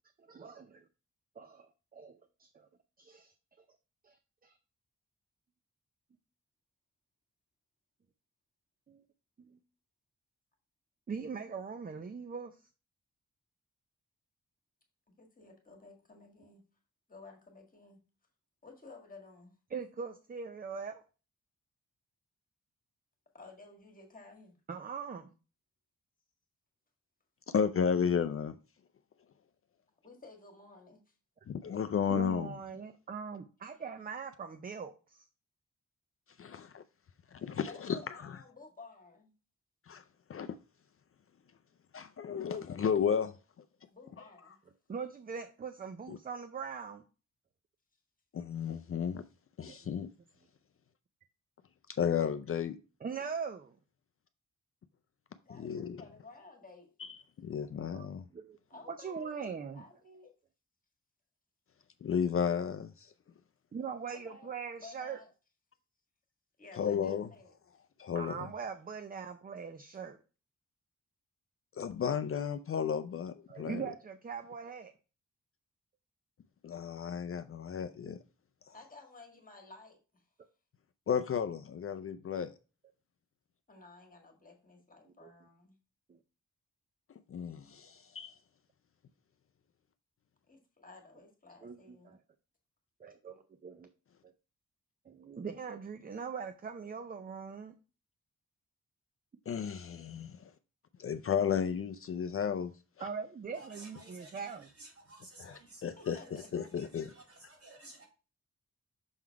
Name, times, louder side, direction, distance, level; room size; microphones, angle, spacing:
voice 1, 0.2-0.8 1.4-2.7 3.0-3.3 4.0-4.2 4.4-4.6 8.9-9.0 9.4-9.6 11.1-12.6 19.7-21.0 24.7-25.3 32.1-35.2 42.5-42.6 44.9-47.0 49.7-49.9 53.0-53.8 57.9-58.6 58.9-59.8 63.7-65.2 68.1-70.2 73.5-74.9 78.0-78.1 85.2-85.3 86.1-86.2 91.6-92.2 93.0-93.9 94.2-94.3 95.1-97.7 103.0-104.7, right 6 dB, 30° right, 0.4 m, -41 dB
voice 2, 15.2-16.6 17.1-18.0 18.6-19.5 23.3-24.6 30.0-31.1 37.6-39.3 43.9-44.6 55.4-56.9 58.7-60.3 64.1-64.5 64.8-65.3 66.6-67.5 78.7-80.2 83.7-85.8 90.5-92.2 106.0-106.7, left 3 dB, 30° left, 1.7 m, -54 dB
voice 3, 27.5-28.5 31.5-32.5 36.4-36.8 37.3-38.0 39.9-40.0 40.3-40.5 41.9-43.3 46.1-46.2 48.3-49.2 49.6-50.1 51.9-52.8 55.5-56.0 57.0-58.2 62.0-63.1 66.8-67.3 68.0-68.5 71.8-73.8 76.6-78.2 78.7-78.8 81.1-82.5 87.3-88.3 99.5-100.4 101.0-102.7 103.0-103.1 105.8-106.2 106.5-107.1, left 7 dB, 50° left, 0.4 m, -33 dB
voice 4, 103.5-108.1, right 2 dB, 50° right, 2.5 m, -54 dB
6.2 x 3.8 x 4.5 m
wide cardioid pair, 140°, 30 cm